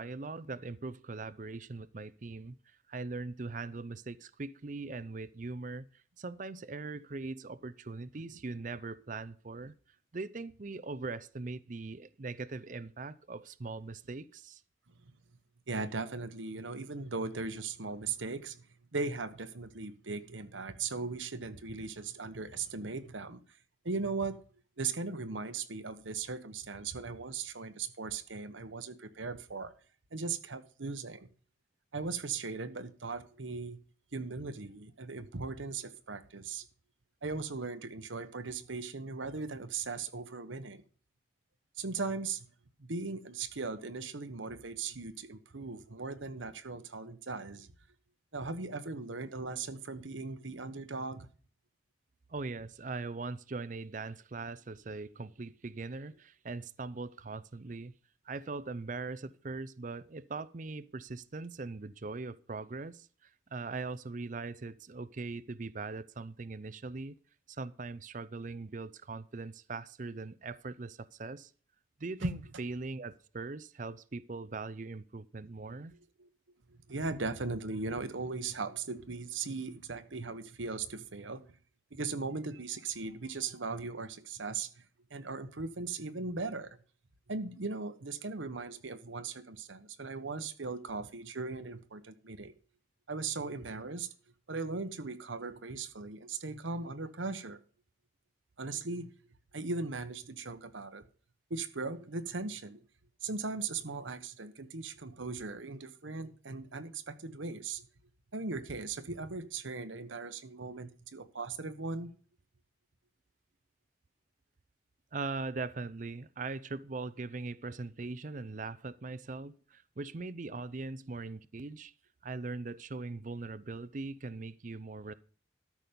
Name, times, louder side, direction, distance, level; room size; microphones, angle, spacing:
voice 1, 0.0-2.6 2.9-5.8 6.2-9.7 10.1-14.6 52.3-57.9 58.2-67.2 67.5-71.5 72.0-75.9 115.1-121.9 122.2-125.1, right 3 dB, 40° right, 0.5 m, -41 dB
voice 2, 15.7-18.6 18.9-23.4 23.8-24.4 24.8-29.7 30.1-31.3 31.9-33.8 34.1-36.7 37.2-40.8 41.8-42.5 42.8-47.7 48.3-51.3 72.2-72.4 76.2-76.3 76.7-81.6 81.9-84.8 85.1-86.8 87.3-92.5 93.1-94.1 94.5-97.6 98.6-99.1 99.5-101.0 101.5-102.8 103.2-107.9 108.3-112.1, right 4 dB, 85° right, 1.1 m, -38 dB
13.0 x 6.2 x 5.2 m
head